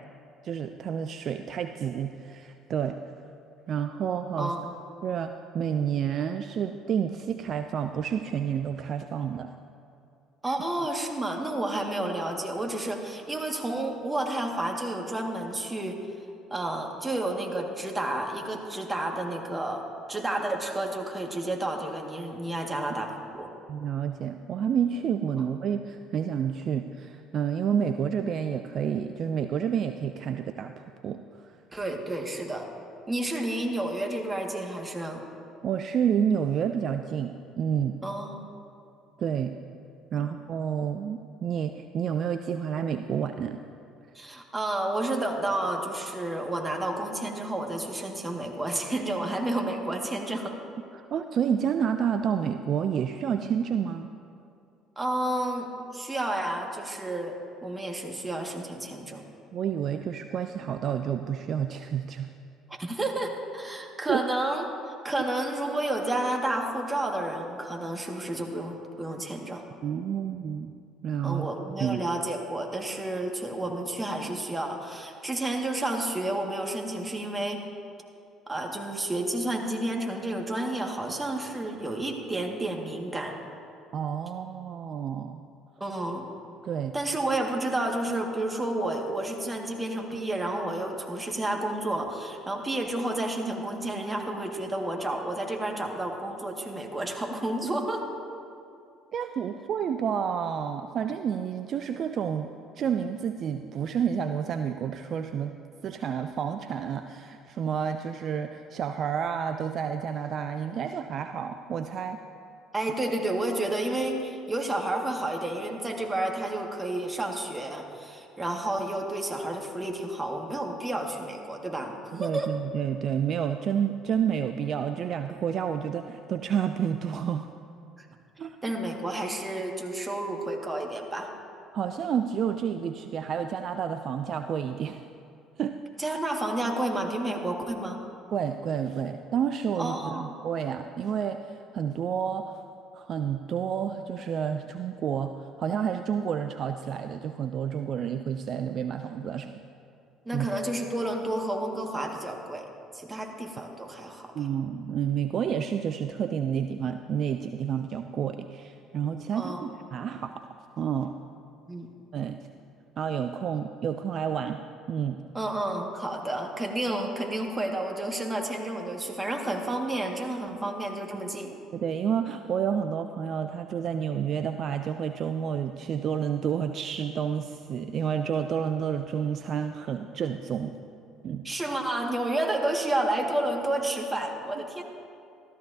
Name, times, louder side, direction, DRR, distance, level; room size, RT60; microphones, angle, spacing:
voice 1, 0.4-3.0 3.7-4.5 5.0-9.5 10.5-10.6 23.7-31.6 35.6-38.0 39.2-39.5 40.1-43.6 50.9-54.1 59.5-62.3 64.1-64.2 69.8-70.7 71.0-71.5 71.8-72.0 83.9-85.4 86.6-87.0 99.1-102.5 102.8-105.5 105.8-112.2 122.2-127.5 128.4-128.6 131.7-135.0 135.6-135.8 138.3-142.6 142.9-149.6 150.3-150.5 154.3-160.5 160.8-161.1 162.1-162.4 163.0-164.6 164.9-165.2 171.7-180.7 181.2-181.5, right 8 dB, 50° right, 8 dB, 0.4 m, -29 dB
voice 2, 4.4-4.7 10.4-16.0 16.5-19.8 20.1-23.5 31.7-32.6 33.1-35.2 38.0-38.4 40.2-40.3 44.2-50.6 55.0-57.4 57.6-59.2 62.7-64.7 65.0-69.6 71.2-77.6 78.5-83.3 85.8-86.3 86.9-98.1 112.7-122.5 128.0-128.1 128.6-131.3 136.0-138.0 139.8-140.3 150.3-152.7 152.9-154.5 159.3-159.7 161.7-161.9 165.3-171.5 181.4-184.8, right 1 dB, 20° right, 1 dB, 1.8 m, -31 dB
14.0 x 13.5 x 2.7 m, 2.5 s
hypercardioid pair, 55°, 0 cm